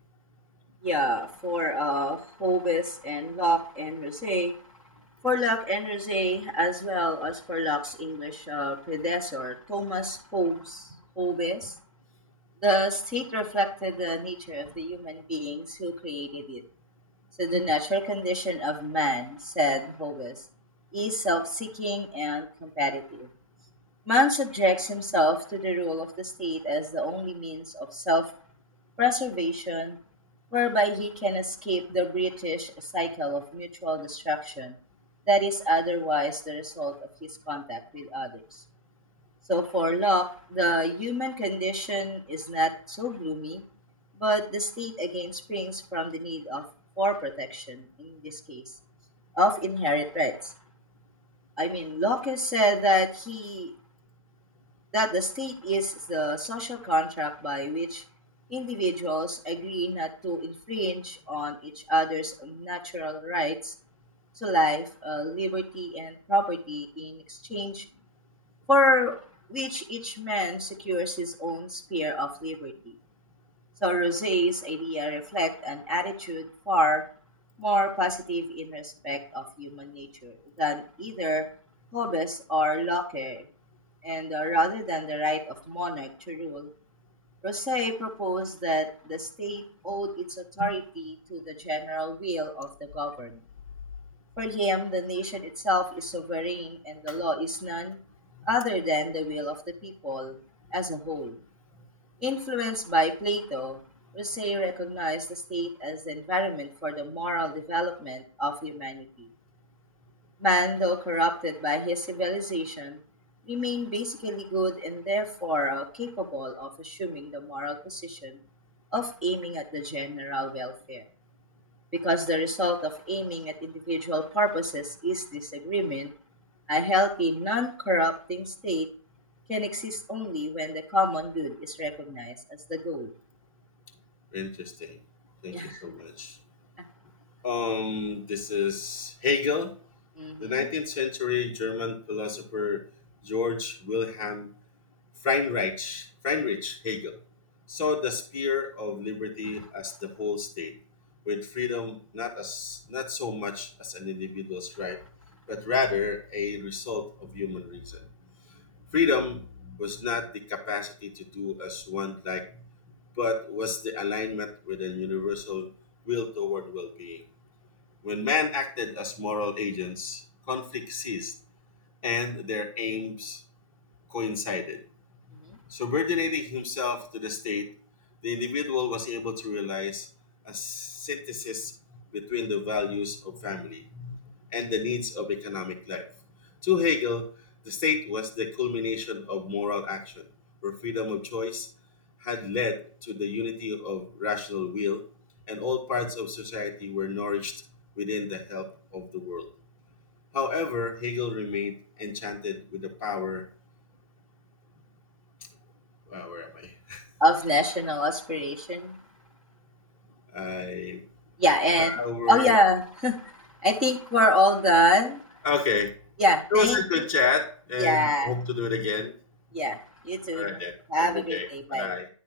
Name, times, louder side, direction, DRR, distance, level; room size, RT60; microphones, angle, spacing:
voice 1, 0.8-4.6 5.2-10.9 11.2-11.7 12.6-16.6 17.4-20.3 20.9-23.3 24.1-28.3 29.0-30.0 30.5-34.7 35.3-36.9 37.2-38.6 39.5-43.6 44.2-46.6 47.0-48.6 49.3-50.5 51.6-53.7 54.9-58.0 58.5-63.7 64.4-67.8 68.7-69.2 69.5-72.9 73.8-77.0 77.6-81.4 81.9-83.5 84.0-86.7 87.4-92.7 92.9-93.3 94.4-98.0 98.5-100.4 100.7-101.4 102.2-103.8 104.1-109.3 110.4-113.0 113.5-118.4 118.9-121.0 121.9-126.1 126.7-128.9 129.5-132.4 132.7-133.1 135.5-135.8 136.8-136.9 140.2-140.7 149.6-149.7 175.5-175.6 207.2-209.0 211.4-212.0 212.3-215.2 216.2-217.1 217.8-218.3 219.5-219.8 220.0-220.6 220.9-222.0, equal, 5° right, -1 dB, 0.5 m, -28 dB
voice 2, 134.3-134.9 135.4-136.3 137.4-139.7 140.4-142.8 143.2-144.5 145.2-147.1 147.7-150.7 151.3-155.0 155.5-158.0 158.9-162.4 163.2-165.7 166.1-167.2 168.0-170.2 170.5-171.3 172.0-173.4 174.1-174.8 175.7-177.7 178.2-180.1 180.4-181.7 182.3-184.1 184.5-186.0 186.6-187.2 187.7-190.0 190.6-191.7 192.2-192.8 193.0-195.0 195.5-197.5 198.0-198.7 198.9-199.5 200.3-203.4 206.1-207.0 210.3-211.0 211.5-212.6 215.4-215.9 216.5-219.1 220.3-222.1, left 5 dB, 10° left, -2 dB, 1.2 m, -30 dB
10.0 x 3.5 x 6.1 m, 0.40 s
figure-of-eight pair, 155°, 17 cm